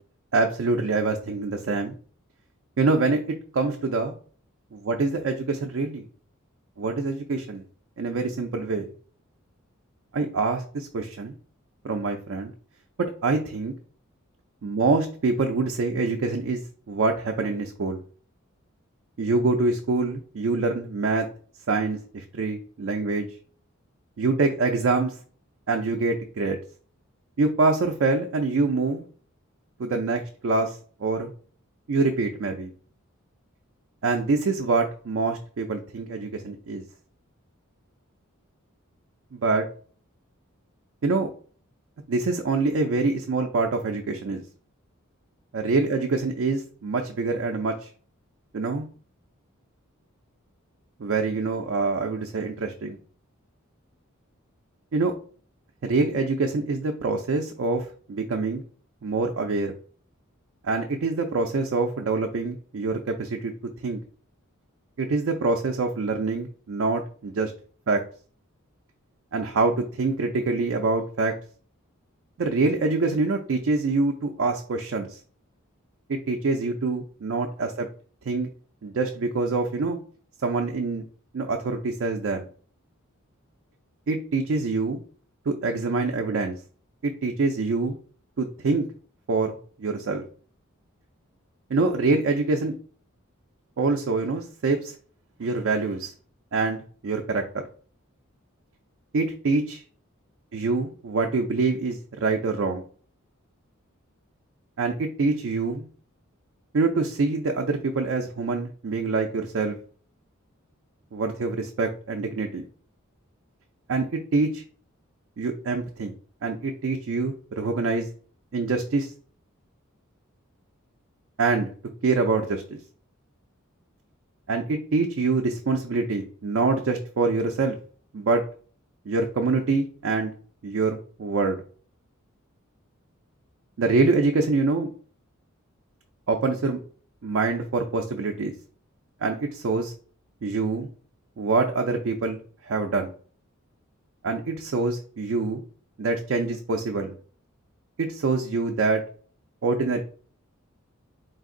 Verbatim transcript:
Absolutely, I was thinking the same. You know, when it comes to the what is the education really? What is education? In a very simple way, I asked this question from my friend, but I think most people would say education is what happened in school. You go to school, you learn math, science, history, language, you take exams and you get grades. You pass or fail and you move to the next class or you repeat maybe. And this is what most people think education is. But you know, this is only a very small part of education is. Real education is much bigger and much, you know, very, you know, uh, I would say interesting. You know, real education is the process of becoming more aware, and it is the process of developing your capacity to think. It is the process of learning not just facts and how to think critically about facts. The real education, you know, teaches you to ask questions. It teaches you to not accept things just because of, you know, someone in, you know, authority says that. It teaches you to examine evidence. It teaches you to think for yourself. You know, real education also, you know, shapes your values and your character. It teach you what you believe is right or wrong, and it teach you, you know, to see the other people as human being like yourself, worthy of respect and dignity. And it teach you empathy, and it teach you recognize injustice and to care about justice. And it teach you responsibility not just for yourself but your community and your world. The real education, you know, opens your mind for possibilities, and it shows you what other people have done, and it shows you that change is possible. It shows you that ordinary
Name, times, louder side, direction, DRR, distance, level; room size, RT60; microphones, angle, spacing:
voice 1, 0.3-2.0 2.8-3.2 3.5-4.1 4.7-6.0 6.8-7.6 8.0-8.9 10.1-11.3 11.8-12.5 13.0-13.7 14.6-16.6 16.9-18.0 19.2-21.3 21.7-23.3 24.2-25.1 25.7-26.6 27.4-29.0 29.8-31.3 31.9-32.7 34.0-36.8 39.4-39.6 41.0-41.3 42.1-44.4 45.5-47.9 48.5-48.9 51.0-53.0 54.9-55.1 55.8-58.6 59.0-59.7 60.6-63.5 63.8-64.0 65.0-67.5 67.9-68.0 69.3-71.3 72.4-75.2 76.1-77.9 78.3-78.5 78.8-80.0 80.4-81.0 81.3-82.5 84.1-85.0 85.5-86.6 87.0-88.0 88.4-88.9 89.3-89.5 89.8-90.2 91.7-92.7 93.8-94.9 95.4-96.1 96.5-97.6 99.1-99.8 100.5-102.8 104.8-105.9 106.7-109.8 111.1-112.6 113.9-114.6 115.4-116.1 116.4-118.1 118.5-119.1 121.4-121.7 122.0-122.8 124.5-127.8 128.1-128.4 129.1-130.3 130.6-131.6 133.8-134.9 136.3-136.8 137.2-138.5 139.2-139.9 140.4-140.9 141.4-142.4 142.6-143.1 144.2-145.6 146.0-147.2 148.0-149.0 149.6-150.0, right 3 dB, 60° right, 3 dB, 0.4 m, -25 dB
3.9 x 2.5 x 3.7 m, 0.44 s
head